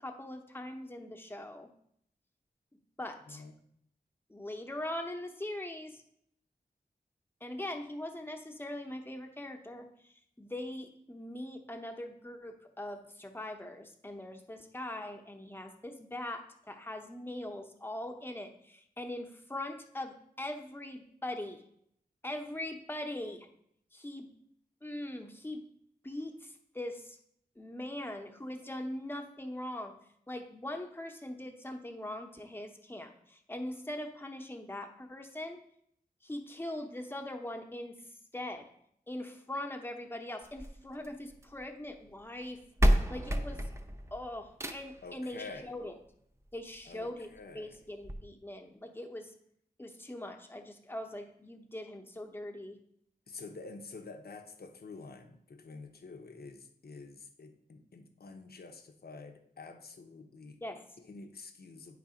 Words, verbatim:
couple of times in the show. But later on in the series, and again, he wasn't necessarily my favorite character, they meet another group of survivors, and there's this guy, and he has this bat that has nails all in it, and in front of everybody, everybody, he, mm, he beats this man who has done nothing wrong. Like, one person did something wrong to his camp, and instead of punishing that person, he killed this other one instead, in front of everybody else, in front of his pregnant wife. Like, it was, oh, and, okay. and they showed it. They showed okay. his face getting beaten in. Like, it was, it was too much. I just, I was like, you did him so dirty. So, the, and so that that's the through line between the two is, is it, an unjustified, absolutely yes. inexcusable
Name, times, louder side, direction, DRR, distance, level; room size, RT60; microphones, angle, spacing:
voice 1, 0.0-1.7 3.0-3.4 4.3-6.0 7.4-21.6 22.2-23.5 23.9-24.3 24.8-25.7 26.0-27.2 27.6-29.9 30.3-35.6 36.2-38.0 38.3-38.7 39.1-42.6 43.1-43.6 44.1-45.9 46.5-47.3 47.5-49.3 49.8-52.8 60.6-60.8, left 1 dB, 15° left, 4 dB, 0.9 m, -41 dB
sound 1, 40.4-41.6 42.4-42.5 42.8-45.1 46.4-46.5 47.0-47.1 47.4-47.5 48.0-48.1, equal, 15° right, 0.7 m, -30 dB
voice 2, 45.0-45.7 46.9-47.8 53.3-60.6 61.0-62.0, left 3 dB, 75° left, 5 dB, 0.9 m, -48 dB
9.3 x 3.4 x 5.0 m, 0.71 s
wide cardioid pair, 85°, 16 cm